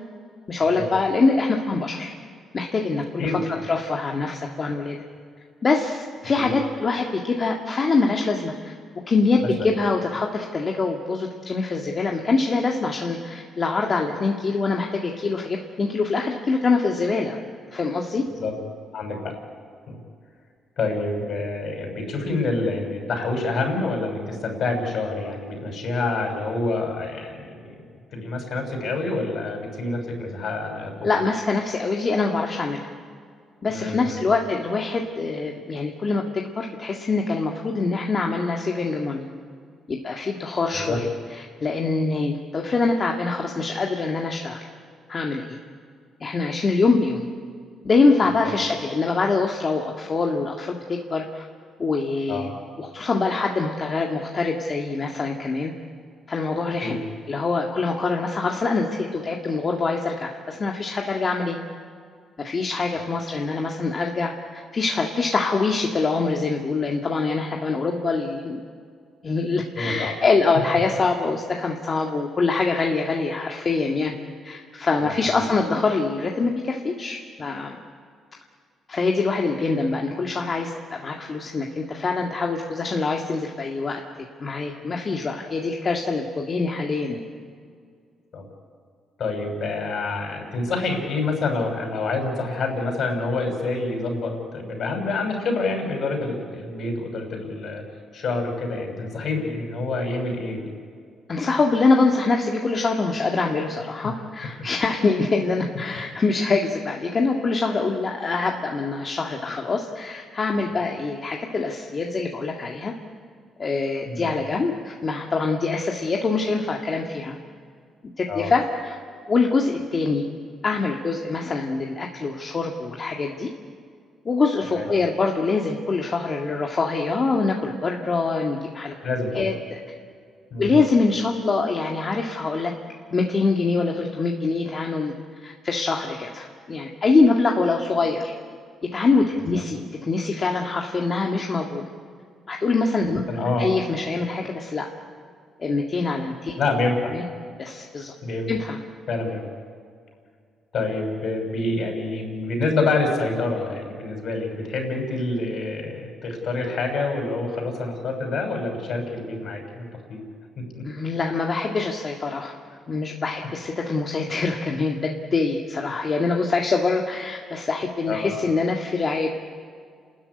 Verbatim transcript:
مش هاقول لك بقى لإن إحنا طبعًا بشر، محتاج إنك كل أكيد. فترة ترفّه عن نَفْسك وعن ولادك، بس في حاجات الواحد بيجيبها فعلًا ما لهاش لازمة، وكميات مثلًا. بتجيبها وتتحط في التلاجة وتبوظ وتترمي في الزبالة، ما كانش ليها لازمة عشان العرض على اتنين كيلو وأنا محتاجة كيلو فجِبت اتنين كيلو وفي الآخر الكيلو اترمى في الزبالة، أنت فاهم قصدي؟ بالضبط، عندِك حق. إمم. طيب بتشوفي إن ال إن التحويش أهم والّا إنِّك تستمتعي بالشهر؟ يعني بتمشّيها اللي هو يعني تبقي ماسكة نَفْسِك أوي والّا بتسيبي نَفْسِك مساحة لأ، تخرجي؟ ماسكة نَفْسي أوي دي أنا ما باعرفش أعملها، بس في نَفْس إمم. الوقت الواحد آآ يعني كل ما بتكبر بتحس إن كان المفروض إن إحنا عملنا saving money يبقى في ادّخار بالضبط. شوية، لإن طَب افرض أنا تعبانة خلاص مش قادرة إن أنا أشتغل، هاعمل إيه؟ إحنا عايشين اليوم بيومه، ده ينفع بقى في بالضبط. الشكل، إنّما بعد أسرة وأطفال والأطفال بتكبر و آه. وخصوصًا بقى لحد متغ مغترب زيي مثلًا كمان، فالموضوع رخم، أكيد. اللي هو كل ما أقرر مثلًا خلاص لأ أنا زهقت وتعبت من الغُربة وعايزة أرجع، طَب بس أنا ما فيش حاجة أرجع أعمل إيه؟ ما فيش حاجة في مصر إن أنا مثلًا أرجع، ما فيش ف ما فيش تحويشة العُمر زي ما بيقولوا، لإن طبعًا يعني إحنا كمان أوروبا ال ال الدنيا صعبة. ال آه، الحياة صعبة والسكن صعب وكل حاجة غالية، غالية حرفيًا يعني، فما إمم. فيش أصلًا ادّخار الراتب ما بيكفّيش، ف فهي دي الواحد اللي بيندم بقى إن كل شهر عايز تبقى معاك فلوس إنّك أنت فعلًا تحوّش جزء عشان لو عايز تنزل في أي وقت يبقى معاك، ما فيش بقى، هي دي الكارثة اللي بتواجهني حاليًا يعني. بالضبط. طيب تنصحي بإيه مثلًا لو لو عايزة تنصحي حد مثلًا إن هو إزاي يضبّط بيبقى عند عندِك خبرة يعني في إدارة ال البيت وإدارة ال الشهر وكده يعني، تنصحيه بإن هو يعمل إيه؟ أنصحه باللي أنا بانصح نفسي بيه كل شهر ومش قادرة أعمله صراحة، يعني لإن أنا مش هاكذب عليك، أنا كل شهر أقول لأ، هابدأ من الشهر ده خلاص، هاعمل بقى إيه، الحاجات الأساسيات زي اللي باقول لك عليها، آآ دي إمم. على جنب، مع طبعًا دي أساسيات ومش هينفع كلام فيها، آه. تدّفع، والجزء التاني أعمل جزء مثلًا للأكل والشرب والحاجات دي، وجزء تمام. صغير برضه لازم كل شهر للرفاهية، ناكل برّه، نجيب لازم طبعًا. حلويات. إمم. ولازم إن شاء الله يعني عارف هاقول لك ميتين جنيه والّا تلتمية جنيه يتعانوا في الشهر كده، يعني أي مبلغ ولو صغير يتعان بالضبط. وتتنسي، تتنسي فعلًا حرفيًا إنها مش موجودة، هتقول مثلًا ده عامةً مبلغ آه. هايف مش هيعمل حاجة بس لأ، ميتين على ميتين لأ على بينفع. تلتمية بس بالضبط، بينفع. ينفع. فعلًا بينفع. طيب بي يعني بالنسبة بقى للسيطرة، يعني بالنسبة لِك بتحبي أنتِ ال تختاري الحاجة واللي هو خلاص أنا اخترت ده والّا بتشاركي البيت معاكِ في التخطيط؟ م لأ ما باحبش السيطرة، مش باحب الستات المسيطرة كمان، باتضايق صراحة، يعني أنا بُص عايشة برّه بس أحب إن آه. أحس إن أنا في رعاية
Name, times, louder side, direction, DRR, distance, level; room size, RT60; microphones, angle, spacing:
voice 1, 0.5-2.1 2.5-3.4 3.7-5.0 5.6-8.7 9.1-17.4 17.7-18.2 31.0-32.8 33.6-39.2 39.9-44.6 45.1-45.6 46.2-47.3 47.8-51.4 51.8-52.5 52.8-55.7 56.3-57.0 57.3-61.6 62.4-68.6 69.2-74.1 74.4-77.8 78.9-84.0 84.4-87.2 101.3-112.9 113.6-117.4 118.2-119.0 119.3-120.3 120.6-123.5 124.3-128.9 129.3-129.8 130.6-132.7 133.1-135.1 135.4-138.3 138.9-141.8 142.5-143.2 143.6-144.9 145.6-146.5 147.1-147.2 147.6-148.1 148.5-148.8 160.8-162.5 162.9-169.4, left 3 dB, 40° left, 1 dB, 1.9 m, -24 dB
voice 2, 3.2-3.5 6.4-6.5 9.3-9.7 18.4-18.5 18.9-19.4 19.9-20.0 20.8-27.7 28.1-31.1 33.7-34.2 40.7-41.0 48.3-48.5 52.3-52.5 56.8-57.0 69.7-70.1 75.0-75.4 88.3-88.4 89.2-97.8 98.1-100.6 114.1-114.3 118.3-118.5 124.7-124.9 129.0-129.5 130.5-130.8 139.5-139.6 143.3-143.7 146.6-147.2 148.2-148.5 149.1-149.4 150.7-160.2 160.6-160.8 168.1-168.3, left 3 dB, 60° left, 3 dB, 6.3 m, -27 dB
29.5 x 13.5 x 9.8 m, 2.1 s
cardioid pair, 90°, 0 cm